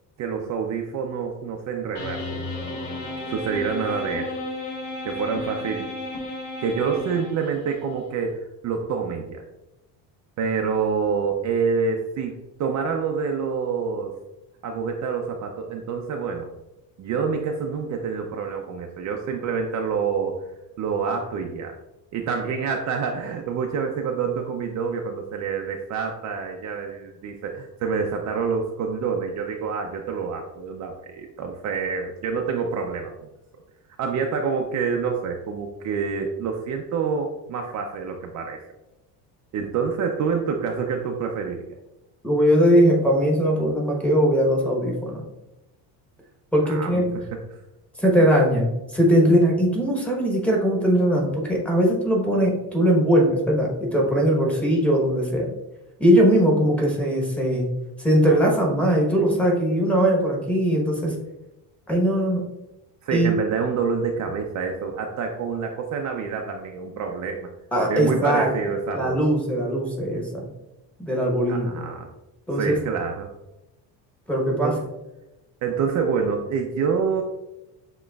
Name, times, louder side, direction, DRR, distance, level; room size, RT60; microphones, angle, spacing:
voice 1, 0.2-2.5 3.3-4.4 5.0-5.9 6.6-9.4 10.4-14.2 14.6-16.5 17.0-20.4 20.8-21.7 22.1-33.3 34.0-38.6 39.5-41.6 46.7-47.2 63.0-67.5 67.9-69.2 71.5-72.1 72.5-73.3 74.6-74.8 75.6-77.2, right 5 dB, 45° right, 2 dB, 0.5 m, -27 dB
sound 1, 2.0-7.8, left 2 dB, 85° left, 1.6 m, -33 dB
voice 2, 42.2-45.2 46.5-47.1 48.0-55.5 56.0-57.7 58.0-61.1 61.9-62.5 63.1-63.3 67.7-68.5 68.9-70.4 71.0-71.7 72.5-72.8 74.3-74.7, equal, 5° left, -3 dB, 1.0 m, -20 dB
7.5 x 3.0 x 2.3 m, 0.95 s
cardioid pair, 140°, 41 cm